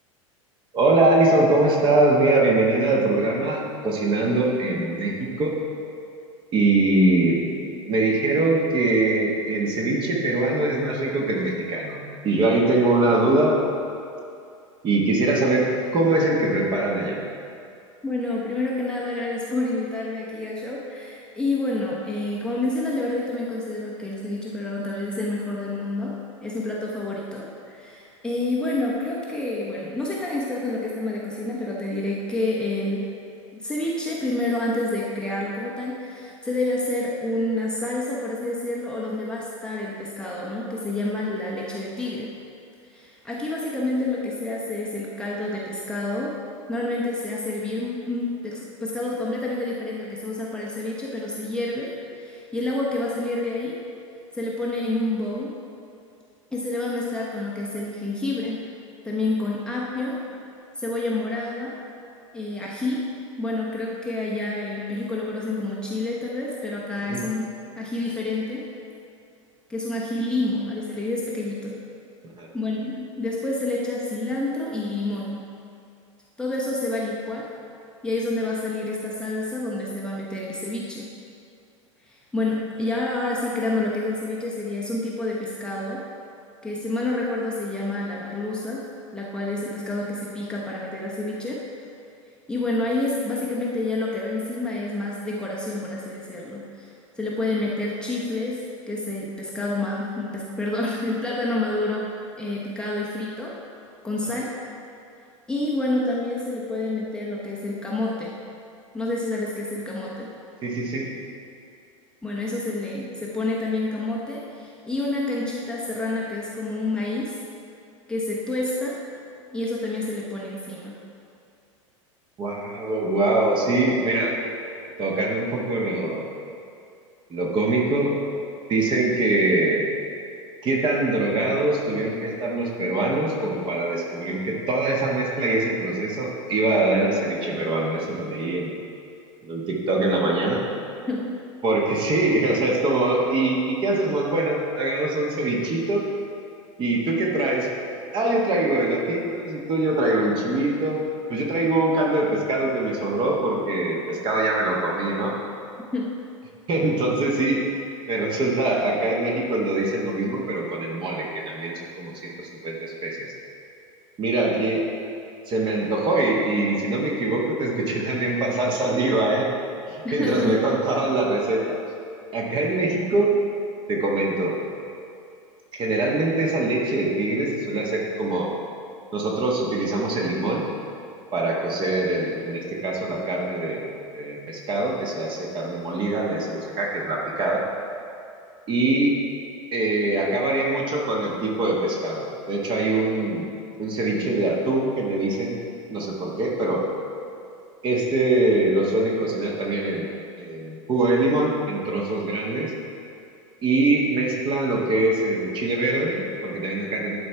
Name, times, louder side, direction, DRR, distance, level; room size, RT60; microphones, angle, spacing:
voice 1, 0.7-5.5 6.5-7.4 7.9-12.0 12.2-13.6 14.8-17.2 67.1-67.2 72.2-72.5 110.6-111.1 122.4-124.4 125.0-126.2 127.3-128.1 128.7-129.9 130.6-138.7 139.4-140.6 141.6-146.1 146.8-147.7 148.1-151.0 151.3-155.3 156.7-157.6 158.1-163.3 164.2-164.8 165.5-169.5 169.9-171.8 172.3-173.3 173.9-174.5 175.7-178.5 179.1-180.6 181.3-183.8 184.1-187.6 188.7-189.2 189.7-193.5 193.8-195.6 195.9-196.8 197.8-200.1 200.4-202.7 203.6-207.2, right 2 dB, 30° right, -1 dB, 1.4 m, -23 dB
voice 2, 18.0-33.1 33.6-42.3 42.8-46.3 46.7-53.8 54.3-55.5 56.5-58.6 59.0-60.2 60.8-61.7 62.3-63.0 63.4-67.5 67.8-68.7 69.7-71.8 72.5-75.5 76.4-77.5 78.0-81.1 82.0-86.0 86.6-88.8 89.1-91.6 92.5-96.9 97.2-98.6 98.9-102.1 102.4-103.5 104.0-104.5 105.5-108.3 108.9-110.3 112.2-117.4 118.1-119.0 119.5-121.0 141.1-141.4 155.9-156.1 170.0-170.7, left 2 dB, 5° left, -5 dB, 0.9 m, -28 dB
11.0 x 4.3 x 4.7 m, 2.5 s
figure-of-eight pair, 85°, 17 cm